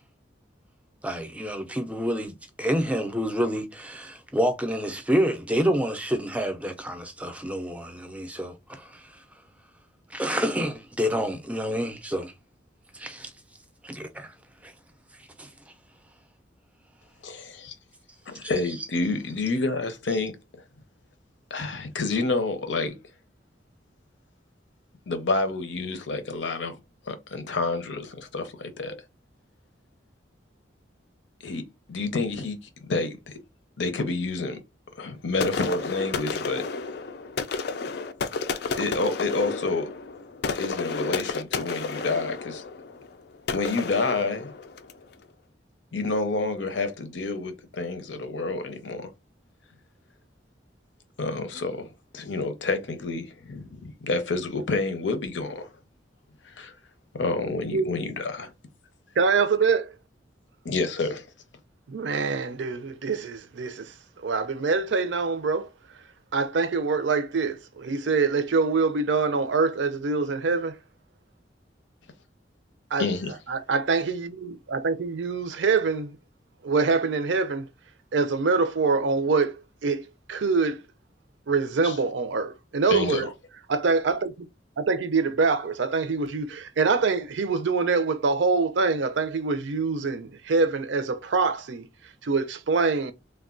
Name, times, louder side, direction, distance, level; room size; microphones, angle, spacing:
voice 1, 1.0-2.3 2.6-9.0 10.1-12.3 12.9-13.3 13.8-14.3 14.6-14.7 15.4-15.5 18.4-18.5, equal, 5° right, 0.4 m, -28 dB
voice 2, 17.2-17.7 18.3-20.4 21.5-23.0 25.1-26.8 27.1-29.0 31.4-31.6 31.9-32.6 32.9-33.4 33.8-34.6 35.0-36.7 38.8-39.9 40.5-42.6 43.5-44.5 45.9-49.1 51.2-55.7 56.4-56.7 57.1-58.5 60.6-61.3 73.0-73.3 81.8-82.0 82.9-83.3, left 3 dB, 85° left, 0.7 m, -29 dB
sound 1, 35.4-45.0, left 4 dB, 60° left, 0.4 m, -32 dB
voice 3, 59.2-59.9 61.9-63.9 64.2-65.7 66.3-70.7 72.9-73.1 73.5-76.1 76.6-77.7 78.1-80.8 81.5-83.3 83.7-84.3 84.8-91.9 92.2-93.1, right 4 dB, 80° right, 0.5 m, -25 dB
3.3 x 2.2 x 2.4 m
head